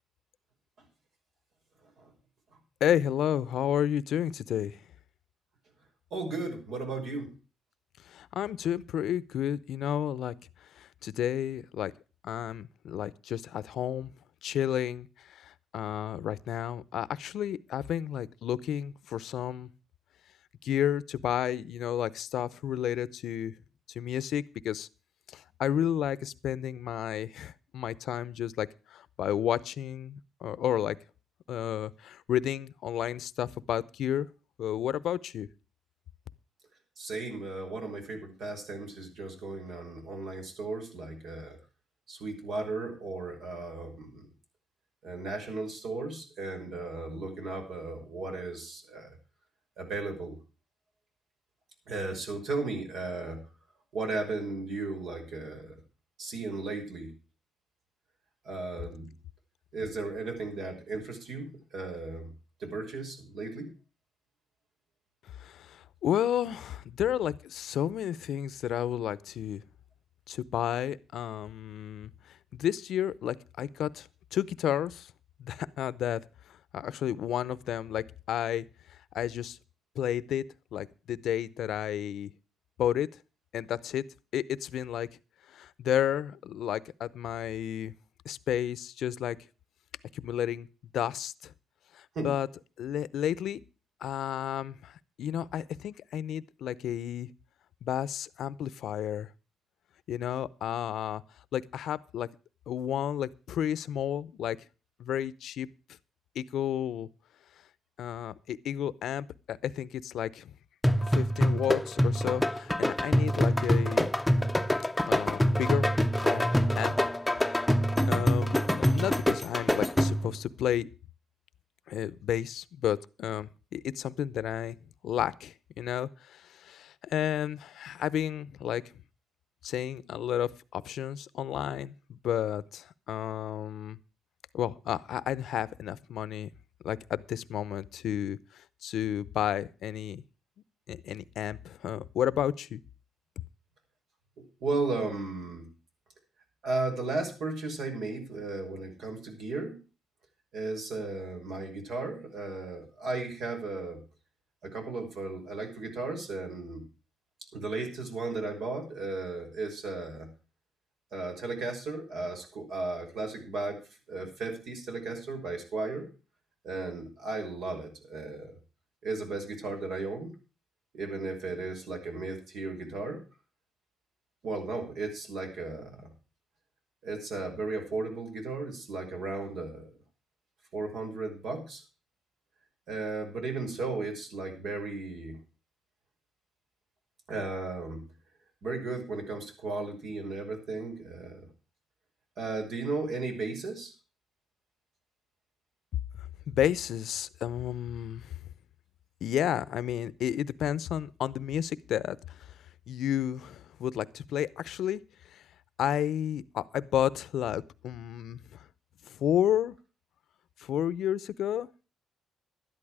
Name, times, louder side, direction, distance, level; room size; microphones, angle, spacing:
voice 1, 2.8-4.8 8.1-10.3 10.8-11.9 12.2-14.1 14.4-19.7 20.6-23.5 23.9-24.9 25.3-31.0 31.5-34.3 34.6-35.5 65.4-69.6 70.3-72.1 72.5-75.1 75.4-76.2 76.7-79.6 80.0-80.4 80.7-82.3 82.8-83.1 83.5-84.0 84.3-85.1 85.5-87.9 88.2-89.4 90.1-90.7 90.9-91.5 91.9-92.5 92.8-93.6 94.0-97.3 97.8-99.3 100.1-101.2 101.5-102.3 102.7-104.6 105.0-105.7 106.3-107.1 108.0-110.5 111.1-114.1 115.1-115.9 116.2-116.5 116.8-116.9 117.4-117.6 118.0-120.9 121.9-124.8 125.0-128.8 129.6-134.0 134.5-136.5 136.8-140.2 140.9-142.8 196.5-198.3 199.2-202.4 202.9-205.0 205.3-205.4 205.8-208.6 209.0-209.7 210.6-211.8, left 10 dB, 75° left, 0.7 m, -32 dB
voice 2, 6.1-7.3 37.0-41.6 42.1-44.3 45.0-49.1 49.8-50.4 51.9-53.5 53.9-55.8 56.2-57.2 58.4-59.1 59.7-62.3 62.6-63.7 92.1-92.3 144.4-145.7 146.6-149.8 150.5-154.0 154.6-156.9 157.5-160.3 161.1-163.8 164.1-166.1 166.6-168.5 169.0-170.4 170.9-173.2 174.4-176.1 177.0-179.9 180.7-181.8 182.9-185.4 187.3-188.1 188.6-191.5 192.4-193.9, right 3 dB, 70° right, 6.0 m, -35 dB
sound 1, 110.8-120.4, equal, 5° left, 0.8 m, -26 dB
12.5 x 11.0 x 4.9 m
cardioid pair, 90°, 0 cm